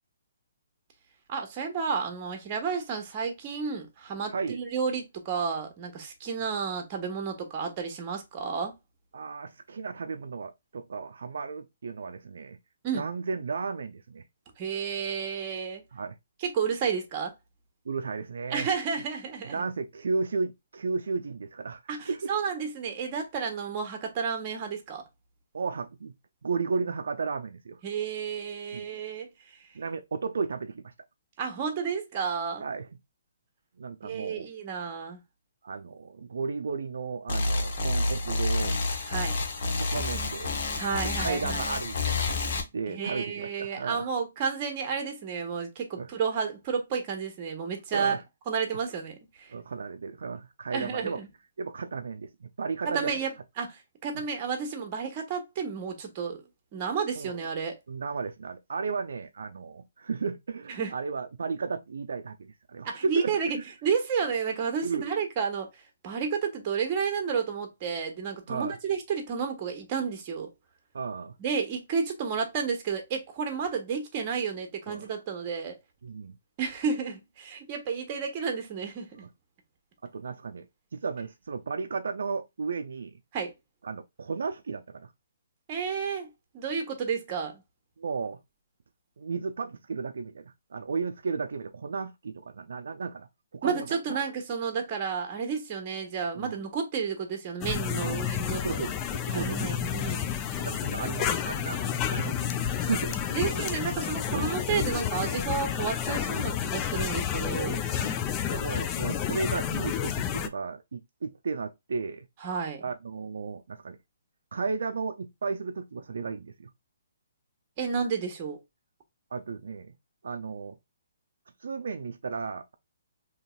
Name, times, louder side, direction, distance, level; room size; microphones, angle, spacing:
voice 1, 1.3-8.7 12.8-13.0 14.6-15.8 16.4-17.3 18.5-19.6 21.9-25.0 27.8-29.3 31.4-32.7 34.0-35.2 39.1-39.4 40.8-41.6 42.9-48.2 48.5-49.5 50.7-51.3 52.9-56.4 56.7-57.8 60.7-60.9 62.8-70.5 71.4-75.8 76.6-79.1 83.3-83.5 85.7-87.6 93.6-98.6 99.3-100.3 103.3-107.8 112.4-112.8 117.8-118.6, right 6 dB, 30° right, 1.1 m, -31 dB
voice 2, 9.1-12.6 12.9-14.2 15.9-16.2 17.9-18.7 19.4-22.3 25.5-26.1 26.4-27.8 28.7-28.8 29.7-30.9 32.6-32.9 33.8-34.5 35.6-38.8 39.8-40.6 41.1-44.1 46.0-46.1 47.9-48.2 48.7-48.8 49.5-51.2 51.6-53.1 54.1-54.2 57.2-57.3 57.9-63.6 64.8-65.0 68.5-68.8 70.9-71.4 74.9-75.0 76.0-76.3 79.2-79.3 80.0-80.7 80.9-83.1 83.8-85.1 88.0-88.4 89.2-93.3 93.5-94.2 96.3-96.6 98.0-98.2 98.6-99.8 100.6-103.6 104.3-104.5 106.3-106.5 107.0-107.1 107.9-108.2 108.5-112.3 112.8-114.0 114.5-116.7 119.3-119.9 120.2-120.8 121.6-122.7, right 4 dB, 75° right, 0.4 m, -34 dB
sound 1, 37.3-42.6, left 2 dB, 55° left, 1.0 m, -29 dB
sound 2, 97.6-110.5, left 9 dB, 20° left, 0.4 m, -30 dB
3.8 x 2.9 x 2.3 m
hypercardioid pair, 150°, 0 cm